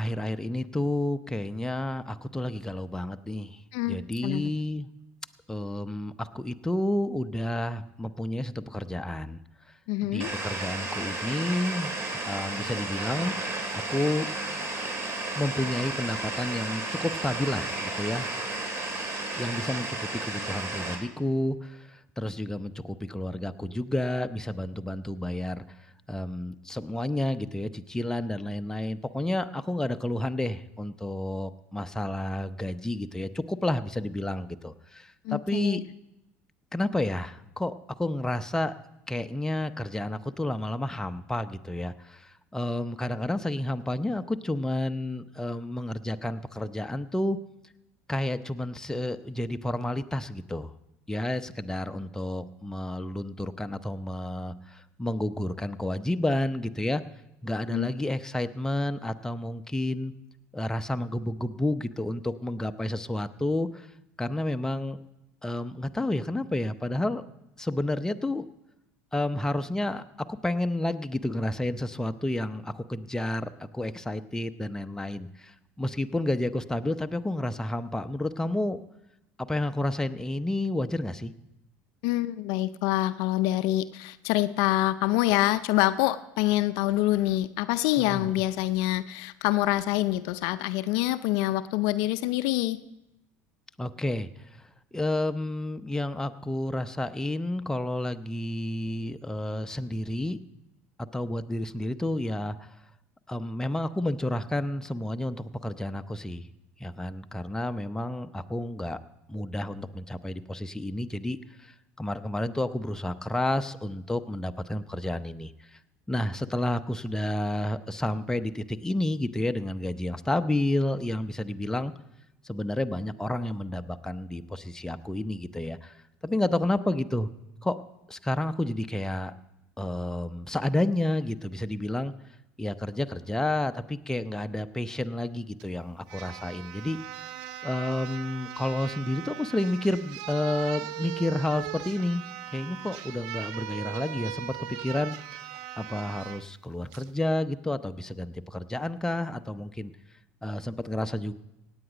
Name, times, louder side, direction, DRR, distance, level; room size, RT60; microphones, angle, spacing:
voice 1, 0.0-3.6 3.9-4.9 5.5-9.4 10.0-13.3 13.7-14.3 15.4-18.3 19.3-25.6 26.1-35.8 36.7-38.7 39.1-47.4 48.1-50.7 51.1-57.0 57.4-60.1 60.5-63.9 64.2-65.0 65.4-67.2 67.6-68.5 69.1-70.0 70.3-78.8 79.5-81.3 88.0-88.3 93.8-94.3 94.6-94.7 94.9-100.4 101.0-102.7 103.3-106.4 106.8-109.0 109.3-115.5 116.1-121.9 122.4-126.0 126.2-127.3 127.6-127.8 128.1-129.3 129.8-132.1 132.6-137.0 137.6-142.2 142.5-145.2 145.8-149.9 150.4-151.3, left 1 dB, 10° left, 9 dB, 0.7 m, -30 dB
voice 2, 3.7-4.4 9.9-10.3 35.2-35.8 57.7-57.9 82.0-92.8, left 16 dB, 65° left, 14 dB, 0.5 m, -26 dB
sound 1, 10.2-20.9, right 2 dB, 35° right, 3.5 m, -33 dB
sound 2, 135.6-135.7 136.1-146.4 146.9-147.1, right 12 dB, 65° right, 0.7 m, -39 dB
17.5 x 8.8 x 5.1 m, 0.90 s
hypercardioid pair, 75°, 7 cm